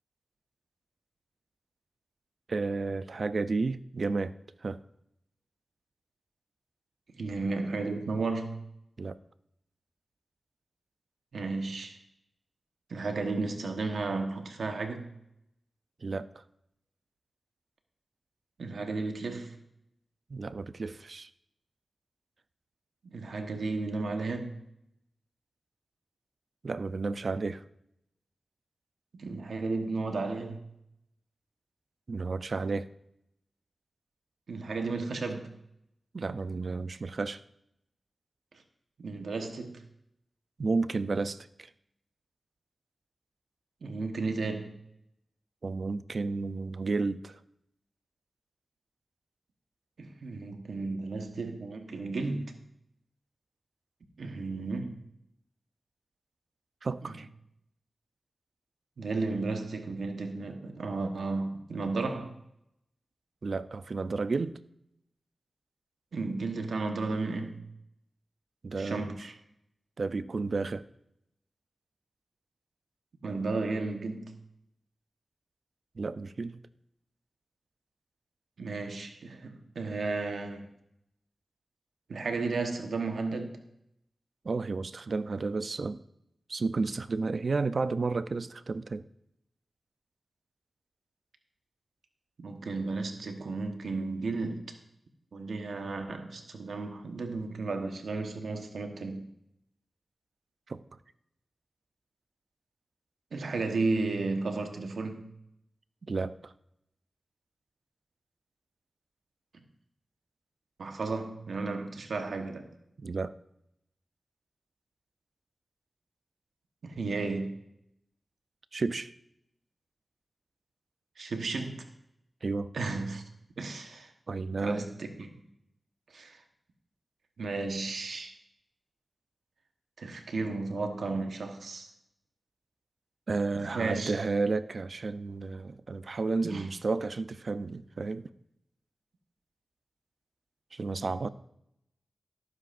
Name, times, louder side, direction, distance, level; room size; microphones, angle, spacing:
voice 1, 2.5-4.3 4.6-4.8 9.0-9.2 16.0-16.3 20.3-21.3 26.6-27.6 32.1-32.9 36.1-37.4 40.6-41.7 45.6-47.4 56.8-57.3 63.4-64.6 68.6-69.4 70.0-70.8 76.0-76.6 84.4-86.0 86.5-89.0 100.7-100.8 106.0-106.5 113.0-113.3 118.7-119.1 122.4-122.7 124.3-124.8 127.9-128.3 133.3-138.3 140.7-141.3, right 3 dB, 65° right, 0.5 m, -32 dB
voice 2, 7.2-8.6 11.3-12.0 12.9-15.1 18.6-19.6 23.0-24.6 29.1-30.6 34.5-35.5 39.0-39.8 43.8-44.7 50.0-52.5 54.2-55.0 57.0-57.1 59.0-62.3 66.1-67.6 68.8-69.3 73.2-74.3 78.6-80.7 82.1-83.6 92.4-94.7 95.3-99.3 103.3-105.2 110.8-112.7 116.8-117.6 121.2-121.8 122.7-123.2 123.6-124.1 124.5-125.3 126.1-126.4 127.4-128.4 130.0-131.9 133.5-134.2 136.4-136.7, right 3 dB, 85° right, 1.2 m, -33 dB
17.5 x 9.6 x 2.6 m
cardioid pair, 50°, 0 cm